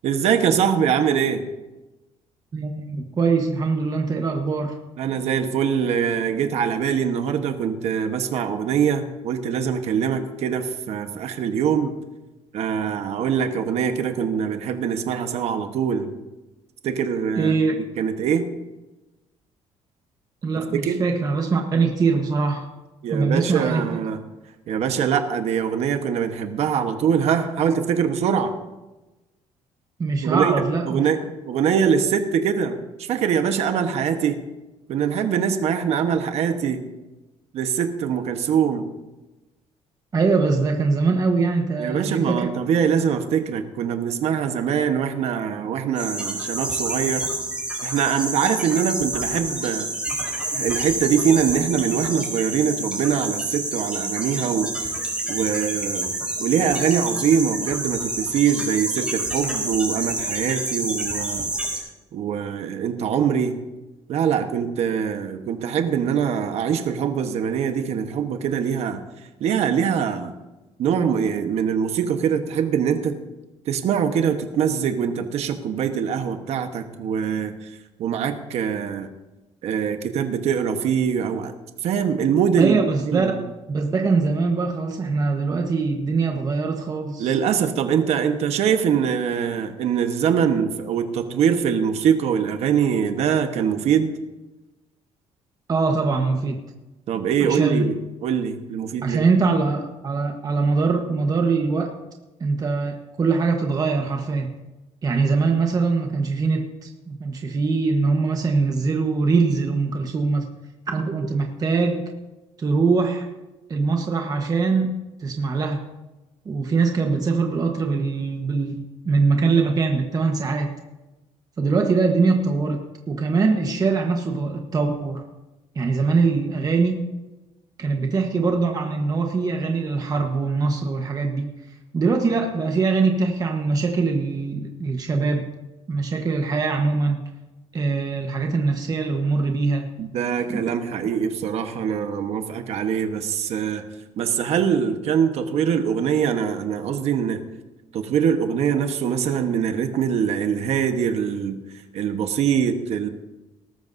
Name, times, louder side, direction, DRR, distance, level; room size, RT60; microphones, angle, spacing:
voice 1, 0.0-1.4 5.0-12.0 12.5-16.1 16.8-17.6 18.0-18.5 20.7-21.0 23.0-24.2 24.7-28.5 30.2-34.4 34.9-36.8 37.5-38.9 41.8-47.3 47.8-49.9 50.5-54.7 55.3-56.1 56.4-61.7 62.1-63.6 64.1-69.0 69.4-70.3 70.8-73.2 73.7-79.1 79.6-81.5 81.8-83.4 87.2-94.1 97.1-99.3 140.0-143.8 144.2-147.4 147.9-151.6 151.9-153.1, right 7 dB, 65° right, 7 dB, 1.2 m, -23 dB
voice 2, 2.5-4.8 17.4-17.8 20.4-22.7 23.1-23.8 30.0-31.1 40.1-42.5 82.6-83.4 83.7-87.3 95.7-96.6 97.4-97.9 99.0-101.9 102.4-104.5 105.0-110.5 110.9-112.1 112.6-113.3 113.7-114.9 115.2-115.8 116.4-120.7 121.6-125.2 125.7-127.0 127.8-131.5 131.9-135.5 135.9-137.3 137.7-139.9 140.5-140.6, right 4 dB, 30° right, 3 dB, 1.2 m, -22 dB
sound 1, 46.0-61.8, right 2 dB, 10° right, 3.9 m, -28 dB
19.0 x 13.0 x 2.7 m, 1.1 s
cardioid pair, 120°, 12 cm